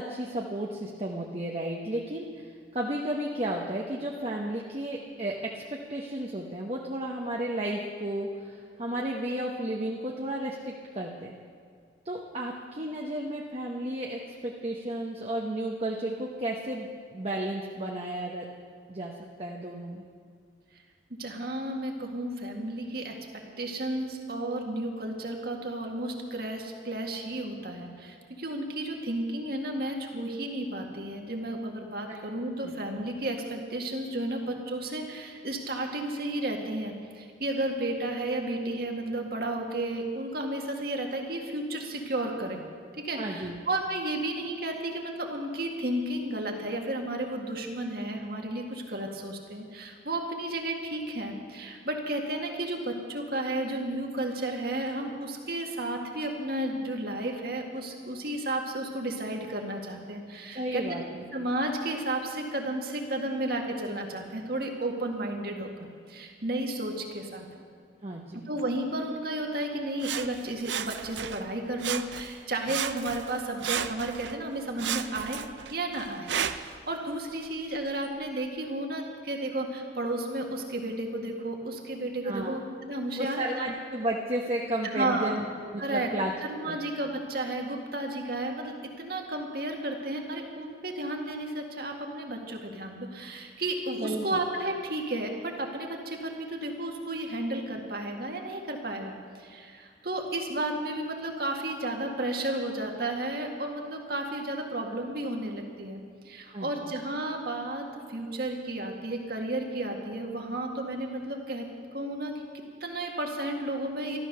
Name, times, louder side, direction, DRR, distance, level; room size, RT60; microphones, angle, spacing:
voice 1, 0.0-11.4 12.0-18.5 18.9-19.1 19.4-20.0 32.1-32.2 32.6-32.7 43.2-43.6 60.5-61.2 68.0-68.5 82.2-82.6 83.2-86.3 86.7-86.8 94.0-94.4 106.5-106.9, right 1 dB, 35° right, -1 dB, 1.0 m, -33 dB
voice 2, 21.1-23.2 23.6-42.6 43.0-61.1 61.3-67.5 68.5-75.4 75.7-83.4 84.9-85.4 85.8-86.1 86.4-106.0 106.2-112.3 112.8-114.2, right 1 dB, 55° right, 2 dB, 2.0 m, -33 dB
Sawing, 70.0-71.5 71.8-72.4 72.7-74.4 74.8-76.8 77.4-77.5, right 9 dB, 80° right, 0.6 m, -34 dB
13.5 x 13.0 x 6.7 m, 2.2 s
head